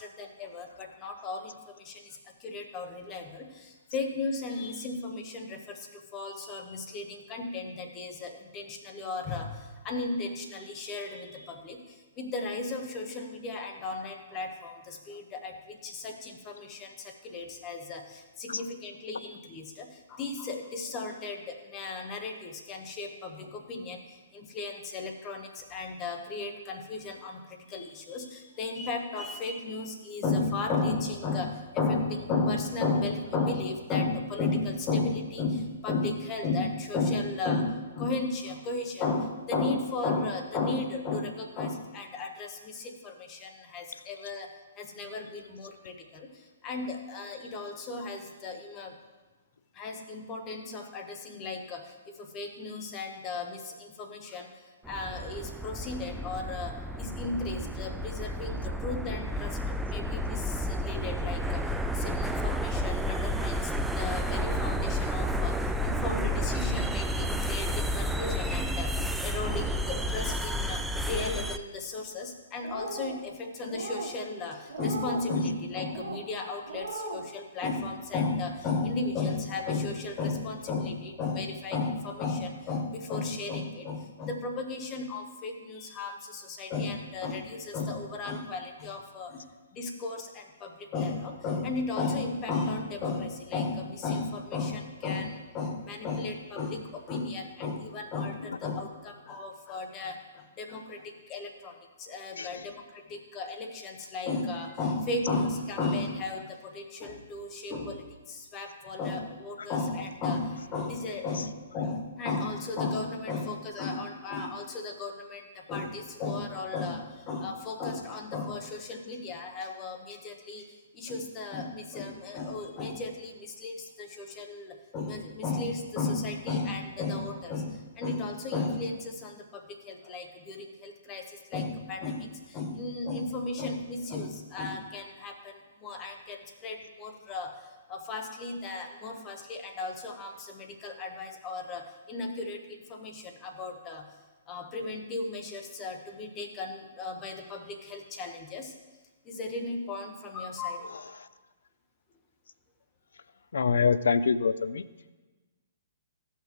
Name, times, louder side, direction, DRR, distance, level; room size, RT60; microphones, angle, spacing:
voice 1, 0.0-49.0 49.7-89.4 89.7-144.1 144.5-148.7 149.2-150.9, left 3 dB, 25° left, 4 dB, 1.1 m, -35 dB
sound 1, 54.8-71.6, equal, 5° right, 0.3 m, -31 dB
sound 2, 72.6-73.2 73.7-74.1 74.7-75.3 75.8-76.2 76.7-77.2, right 2 dB, 70° right, 1.5 m, -37 dB
voice 2, 153.5-154.9, left 5 dB, 75° left, 15 dB, 0.3 m, -26 dB
14.5 x 5.8 x 3.1 m, 1.2 s
hypercardioid pair, 130°, 0 cm